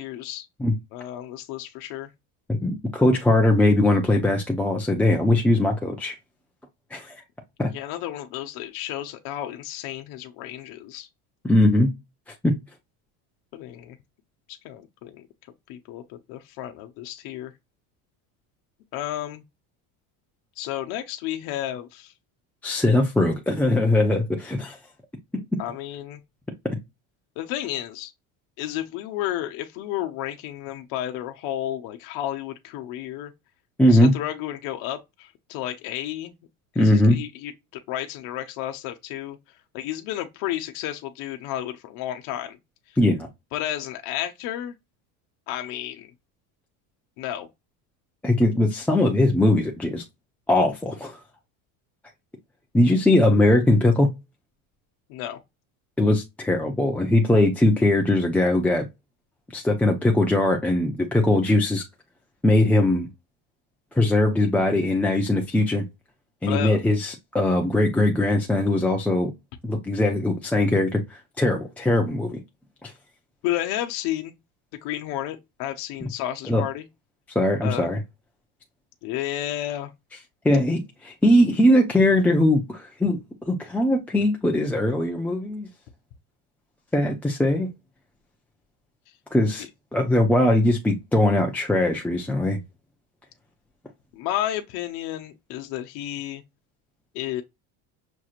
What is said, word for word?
years uh, on this list for sure. Coach Carter made me want to play basketball. I said, damn, I wish he was my coach. Yeah, another one of those that shows how insane his range is. Mm-hmm. putting, just kind of putting a couple people up at the front of this tier. Um, so next we have Seth Rogen. I mean, the thing is, is if we were if we were ranking them by their whole like Hollywood career, mm-hmm. Seth Rogen would go up to like A. Mm-hmm. He, he writes and directs a lot of stuff too. Like he's been a pretty successful dude in Hollywood for a long time. Yeah. But as an actor, I mean, no. Like, but some of his movies are just awful. Did you see American Pickle? No. It was terrible. And he played two characters, a guy who got stuck in a pickle jar and the pickle juices made him preserved his body, and now he's in the future. And he uh, met his uh, great great grandson, who was also looked exactly the same character. Terrible, terrible movie. But I have seen The Green Hornet. I've seen Sausage oh, Party. Sorry, I'm uh, sorry. Yeah. Yeah, he, he he's a character who who who kind of peaked with his earlier movies. Sad to say, because after a while he just be throwing out trash recently. My opinion is that he is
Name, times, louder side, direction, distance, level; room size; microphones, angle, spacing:
voice 1, 0.0-0.5 0.9-2.1 7.7-11.1 13.5-14.0 14.5-15.2 15.7-17.5 18.9-19.4 20.6-22.1 25.6-26.2 27.4-28.1 28.6-33.3 33.9-36.3 36.7-39.4 39.7-42.6 43.5-44.7 45.5-46.1 47.2-47.5 55.1-55.4 66.5-66.8 73.4-74.3 74.8-76.8 77.6-77.9 79.0-79.9 89.6-89.7 94.1-96.4 97.1-97.4, left 12 dB, 55° left, 0.8 m, -32 dB
voice 2, 2.5-6.2 6.9-7.2 7.6-7.7 11.4-11.9 12.3-12.5 22.6-24.8 25.3-25.4 33.8-34.1 36.8-37.2 43.0-43.3 48.2-50.0 50.5-51.2 52.7-54.1 56.0-58.9 59.5-61.8 62.4-63.1 63.9-65.8 66.4-69.3 69.6-72.4 72.8-72.9 76.0-76.1 76.5-76.6 77.4-78.0 80.4-83.2 83.5-85.7 86.9-87.7 89.3-89.7 89.9-92.6, left 1 dB, 5° left, 0.4 m, -20 dB
6.2 x 2.9 x 2.4 m
cardioid pair, 140°, 43 cm